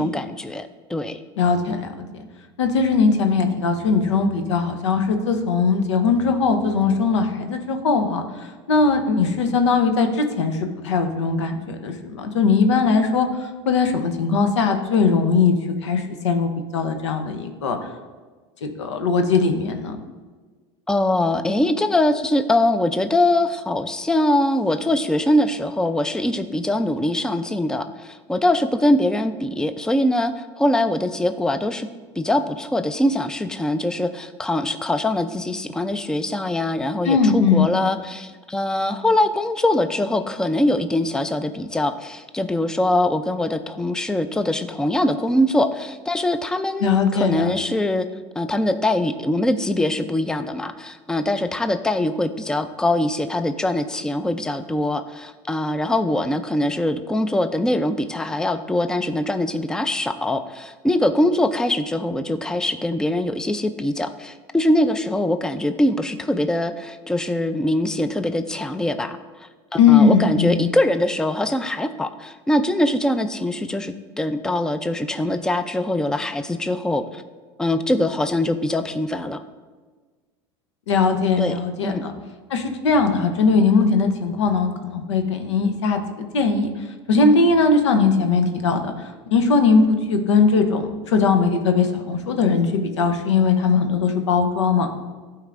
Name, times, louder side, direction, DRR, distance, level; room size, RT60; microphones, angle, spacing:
voice 1, 0.0-1.2 20.9-31.9 32.2-48.1 48.4-69.5 69.9-77.2 77.6-79.4 81.4-81.5 81.8-82.0 87.1-87.3, left 1 dB, 5° left, 10 dB, 0.4 m, -22 dB
voice 2, 1.4-2.0 2.6-15.6 15.8-17.8 18.6-20.0 37.0-37.7 46.8-47.8 69.8-70.6 80.9-82.1 82.5-86.7 87.1-88.9 89.3-94.9, left 4 dB, 90° left, 6 dB, 0.8 m, -20 dB
12.0 x 4.5 x 2.5 m, 1.4 s
hypercardioid pair, 85°, 15 cm